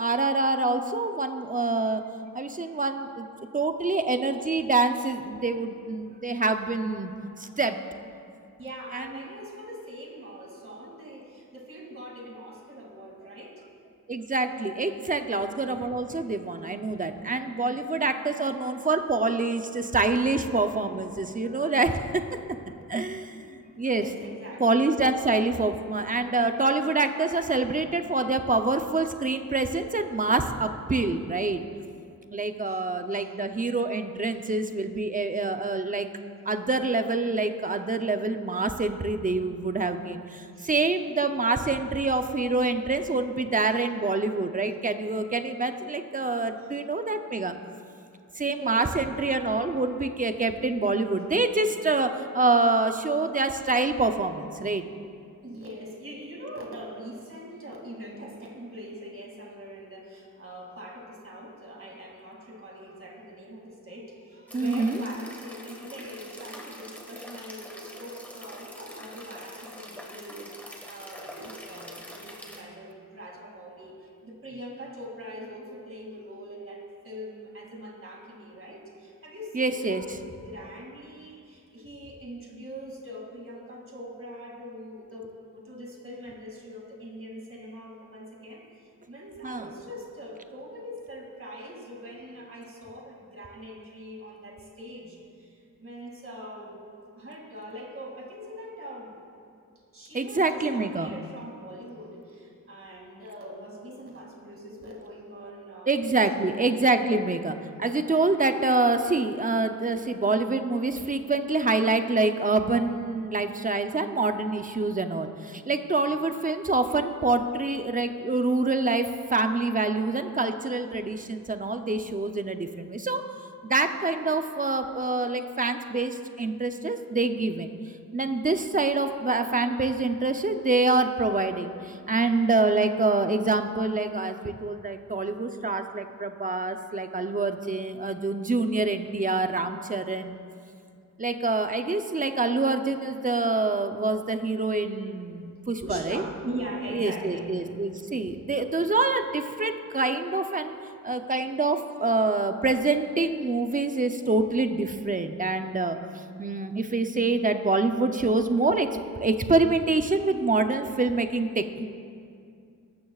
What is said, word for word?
R R R also one. Uh, I've seen one totally energy dances. They would they have been stepped. Yeah, and it was for the same uh, song. The the film got even Oscar award, right? Exactly, exactly. Oscar award also they won. I know that. And Bollywood actors are known for polished, stylish performances. You know that. Yes, polished and stylish performance. And uh, Tollywood actors are celebrated for their powerful screen presence and mass appeal. Right, like uh, like the hero entrances will be uh, uh, uh, like other level, like other level mass entry they would have gained. Same, the mass entry of hero entrance won't be there in Bollywood, right? Can you can you imagine? Like, uh, do you know that, Mega? Same mass entry and all would be ke- kept in Bollywood. They just uh, uh, show their style performance, right? Yes, you, you know, the recent uh, event has taken place, I guess, somewhere in the uh, part of the south. Uh, I am not recalling exactly the name of the state, where Mm-hmm. one celebrity, they decided to discuss and they spoke uh, on behalf of the people, uh, the, uh, the titled Raja Mauli. The Priyanka Chopra is also playing a role in that film as a Mandakini, right? Have you Yes, seen yes. how grandly he introduced uh, Priyanka Chopra to the to this film industry of the Indian cinema once again? Means I Huh. was just uh, totally surprised when I saw that grand entry on that stage. Means um, her uh, like uh, I can say that um, she was Exactly, just Mega. appeared from Bollywood, and uh, must be some conspiracies were going on uh, Exactly, exactly, Megha. As you told that, uh, see, uh, the, see, Bollywood movies frequently highlight like urban lifestyles and modern issues and all. Like Tollywood films often portray like rural life, family values, and cultural traditions and all. They shows in a different way. So that kind of uh, uh, like fans based interest is they give in. Then this side of fan based interest is they are providing. And uh, like uh, example, like as we told, like Tollywood stars like Prabhas, like Allu Arjun, Arjun Junior N T R, Ram Charan. Like uh, I guess like Allu Arjun is the was the hero in Pushpa, right? Pushpa. Yeah, Yes, yes, yes, exactly. yes. See, they, those all are different kind of an uh, kind of uh, presenting movies is totally different. And uh, mm, if we say that Bollywood shows more ex- experimentation with modern filmmaking techniques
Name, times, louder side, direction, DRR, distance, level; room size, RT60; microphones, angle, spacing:
voice 1, 0.0-2.0 2.3-3.3 3.5-7.8 8.9-9.1 14.1-22.4 22.9-24.1 24.6-31.6 32.3-36.1 36.5-47.6 48.4-54.8 64.5-65.0 79.5-80.0 89.4-89.7 100.1-101.1 105.9-123.2 123.6-127.7 128.1-140.4 141.2-146.2 146.9-150.7 151.0-158.9 159.2-161.8, right 3 dB, 25° right, 7 dB, 0.6 m, -26 dB
voice 2, 8.6-13.6 17.6-17.9 24.0-25.0 32.6-32.8 33.1-33.3 35.3-35.4 40.3-40.7 46.6-46.7 48.5-48.9 55.4-88.6 89.1-99.1 99.9-106.6 106.9-107.1 108.0-108.2 145.8-147.5 148.1-148.2, equal, 40° right, -1 dB, 2.6 m, -42 dB
sound 1, 64.5-72.6, equal, 5° left, 1.7 m, -44 dB
18.0 x 14.0 x 2.4 m, 2.4 s
wide cardioid pair, 120°, 33 cm